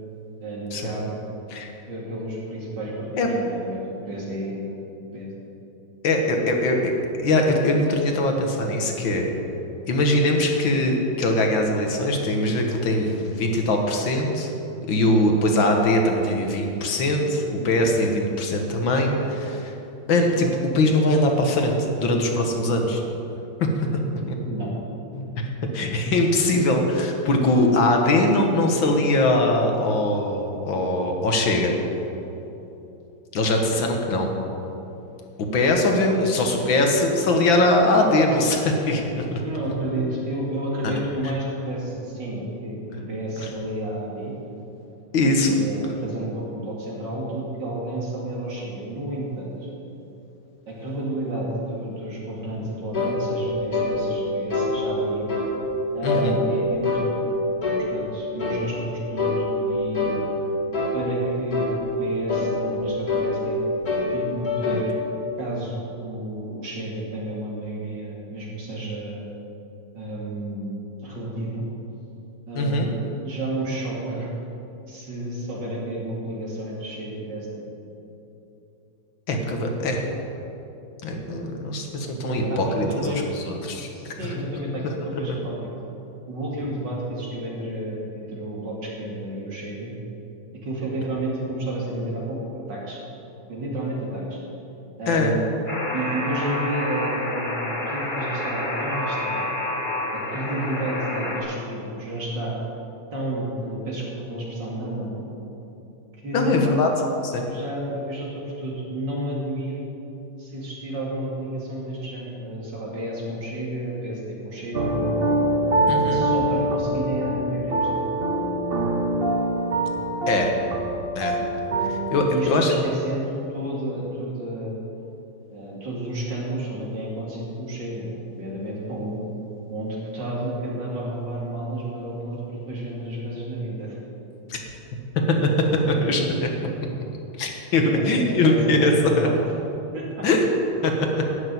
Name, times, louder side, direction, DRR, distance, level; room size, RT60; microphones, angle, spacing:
voice 1, 0.4-1.3 1.9-4.8 5.1-5.3 24.4-24.7 25.8-25.9 39.4-44.3 45.5-49.7 50.7-55.2 55.9-57.3 57.9-60.2 60.9-63.6 64.1-64.9 65.4-69.2 69.9-71.6 72.5-72.8 73.1-74.3 74.9-77.5 82.2-83.5 83.9-85.7 86.3-89.9 90.6-93.0 93.5-94.4 95.0-95.4 95.9-99.5 100.1-102.6 103.1-105.2 106.2-106.8 107.4-109.9 110.4-115.1 115.7-118.0 122.2-124.8 125.5-129.3 129.7-134.0 137.9-139.4 139.9-140.3, right 1 dB, 65° right, -4 dB, 3.2 m, -31 dB
voice 2, 6.0-6.9 7.2-9.3 9.9-14.5 14.9-19.7 20.1-20.5 20.7-23.0 23.6-23.9 24.3-24.4 25.1-25.3 25.7-31.7 33.3-34.3 35.5-39.4 40.8-40.9 43.4-43.5 45.1-45.6 56.0-56.4 72.6-72.9 79.3-80.0 81.0-83.2 83.4-84.1 85.3-85.4 95.1-95.4 106.3-106.9 107.2-107.5 115.9-116.3 120.3-120.5 121.2-121.4 121.8-122.7 134.5-134.6 135.3-136.5 137.4-139.3 140.2-140.4 140.8-141.3, left 1 dB, 75° left, 2 dB, 2.0 m, -21 dB
sound 1, 52.9-53.2 53.7-54.0 54.5-54.7 55.3-55.5 56.0-56.3 56.8-57.1 57.6-57.9 58.4-58.6 59.2-59.4 59.9-60.2 60.7-61.0 61.5-61.8 62.3-62.5 63.1-63.3 63.9-64.1 64.4-64.9, left 3 dB, 50° left, 2.7 m, -24 dB
Alarm, 95.7-101.4, left 1 dB, 25° left, 1.6 m, -28 dB
sound 2, 114.7-122.2, right 1 dB, 35° right, 1.0 m, -24 dB
11.5 x 6.6 x 9.2 m, 2.9 s
omnidirectional pair, 2.1 m